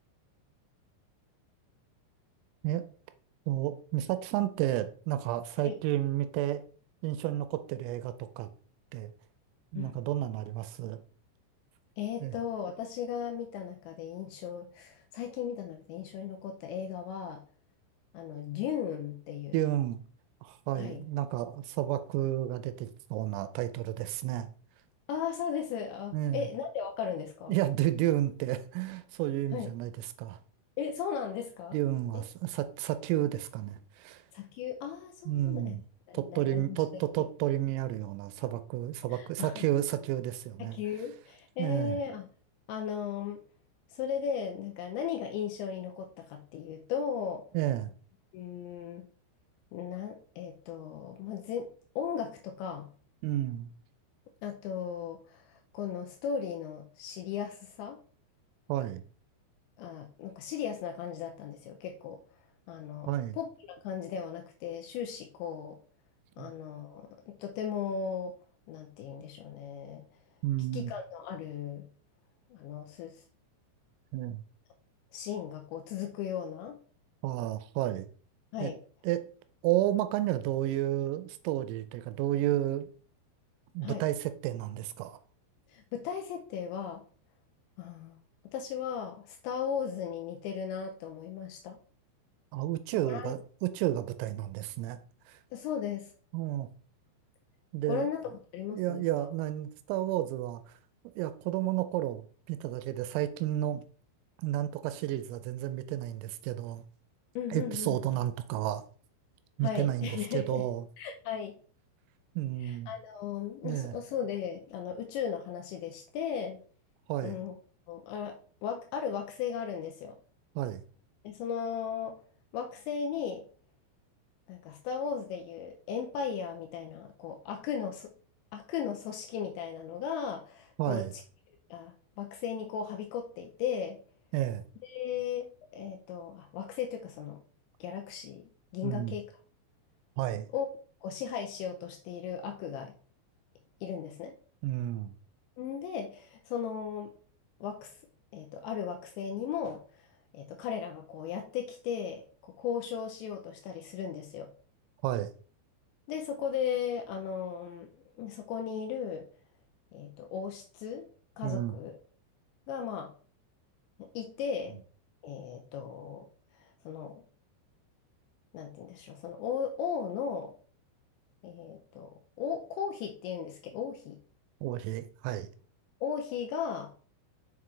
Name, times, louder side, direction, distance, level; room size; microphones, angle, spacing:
voice 1, 3.5-6.7 7.0-8.5 8.9-9.1 9.7-11.0 12.2-12.4 19.5-20.0 20.4-24.5 26.1-26.5 27.5-30.4 31.7-34.2 35.3-35.8 36.1-40.8 41.6-42.0 47.5-47.9 53.2-53.7 58.7-59.0 63.1-63.4 66.4-66.5 70.4-70.9 74.1-74.4 77.2-78.1 78.6-78.7 79.0-79.2 79.6-82.9 83.7-85.2 92.5-95.0 95.3-95.4 96.3-96.7 97.7-98.1 98.7-100.7 101.2-103.8 104.4-106.8 107.5-108.8 109.6-110.8 112.4-112.9 113.6-114.0 117.1-117.4 120.6-120.8 130.8-131.1 134.3-134.6 138.8-139.1 140.2-140.5 144.6-145.1 155.0-155.3 161.4-161.7 174.6-175.5, right 14 dB, 85° right, 3.2 m, -31 dB
voice 2, 12.0-17.4 18.1-19.6 20.8-21.0 25.1-27.6 29.5-29.7 30.8-31.8 32.1-32.2 34.3-35.8 36.1-36.8 39.1-39.7 40.6-42.3 42.7-43.4 43.9-47.4 48.3-49.0 49.7-51.7 52.0-52.9 54.4-58.0 59.8-62.2 62.7-63.1 63.4-63.5 63.8-65.8 66.4-68.4 68.7-70.0 70.7-71.9 72.5-73.2 75.1-76.8 78.5-78.8 83.8-84.0 85.7-87.0 87.8-88.2 88.4-91.8 93.1-93.3 95.5-96.1 97.9-99.3 107.4-108.0 109.6-110.6 111.0-111.6 112.6-116.6 117.2-117.6 117.9-120.2 121.2-122.2 122.5-123.5 124.5-128.1 128.5-131.1 131.7-134.0 134.8-137.4 137.8-139.3 140.5-140.7 141.0-142.9 143.8-144.3 145.6-147.1 147.6-147.9 148.3-150.1 150.3-152.2 152.6-154.5 156.1-157.9 158.2-159.3 159.9-161.1 161.4-161.9 162.7-163.1 164.0-164.8 165.2-166.3 166.6-167.2 168.5-170.5 171.4-174.2 176.0-176.9, left 8 dB, 90° left, 2.6 m, -36 dB
7.2 x 6.0 x 3.2 m
omnidirectional pair, 6.0 m